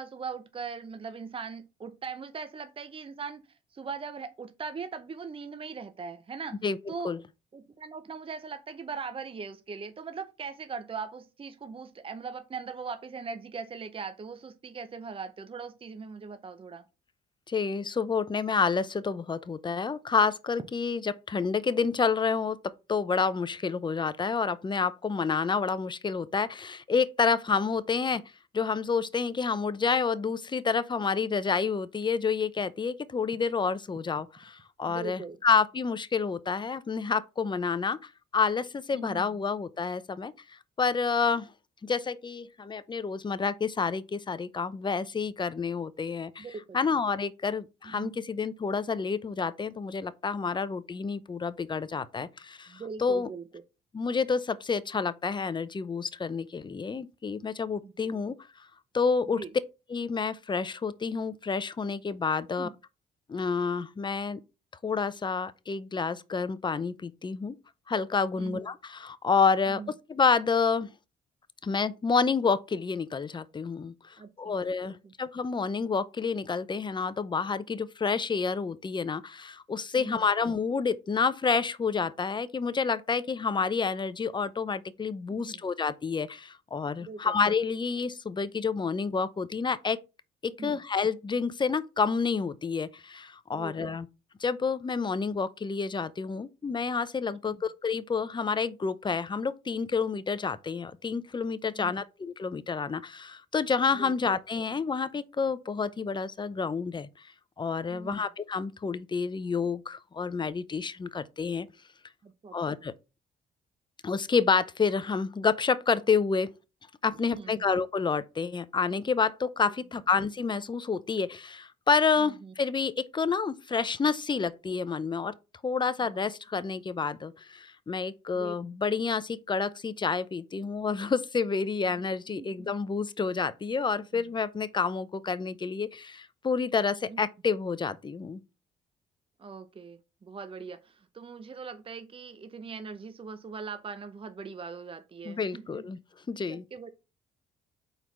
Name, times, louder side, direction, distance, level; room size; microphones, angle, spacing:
voice 1, 0.0-3.4 3.7-6.6 6.9-7.1 7.5-16.8 34.9-35.4 38.9-39.4 46.4-46.8 47.8-48.1 52.7-53.4 57.8-57.9 59.3-59.5 62.6-62.7 68.4-68.6 69.7-69.9 74.2-74.5 74.9-75.1 79.9-80.2 85.3-85.6 87.0-87.3 90.4-90.8 93.5-94.0 97.5-97.6 101.7-101.9 103.9-104.1 107.9-108.3 112.2-112.8 117.1-117.7 122.4-122.5 126.1-126.2 128.3-128.6 131.9-132.0 132.4-132.7 134.1-134.2 137.0-137.2 139.4-145.8 146.5-146.9, right 5 dB, 30° right, 0.7 m, -40 dB
voice 2, 17.5-28.2 28.5-41.5 41.8-46.5 46.7-53.3 53.9-58.3 58.9-59.4 59.9-62.7 63.3-64.4 64.8-67.5 67.9-69.8 70.1-70.9 71.6-90.0 90.4-94.1 94.4-107.1 107.6-111.7 112.5-112.9 114.0-116.5 117.0-125.3 125.6-138.4 145.2-146.0 146.3-146.6, left 5 dB, 25° left, 0.6 m, -29 dB
4.5 x 4.0 x 5.3 m
cardioid pair, 75°, 18 cm